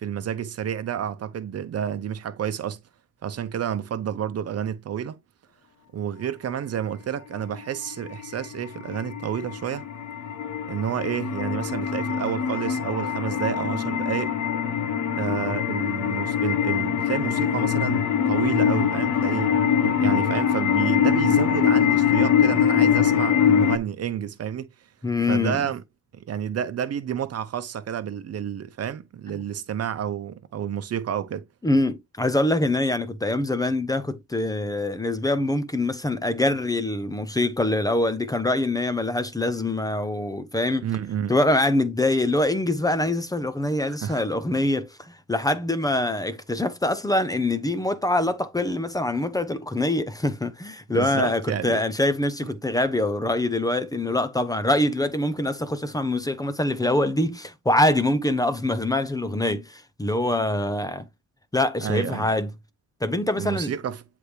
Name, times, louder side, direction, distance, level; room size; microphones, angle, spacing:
voice 1, 0.0-2.8 3.2-5.2 5.9-9.8 10.7-14.4 15.2-24.7 25.3-25.8 26.2-31.5 40.8-41.3 43.8-44.2 50.9-51.8 61.8-62.3 63.4-64.0, right 9 dB, 55° right, 0.9 m, -30 dB
sound 1, 7.5-23.8, left 8 dB, 70° left, 1.0 m, -23 dB
voice 2, 25.0-25.6 31.6-40.8 41.3-61.1 61.5-62.5 63.0-63.7, left 1 dB, 10° left, 0.9 m, -24 dB
9.5 x 3.6 x 3.3 m
cardioid pair, 90°, 30 cm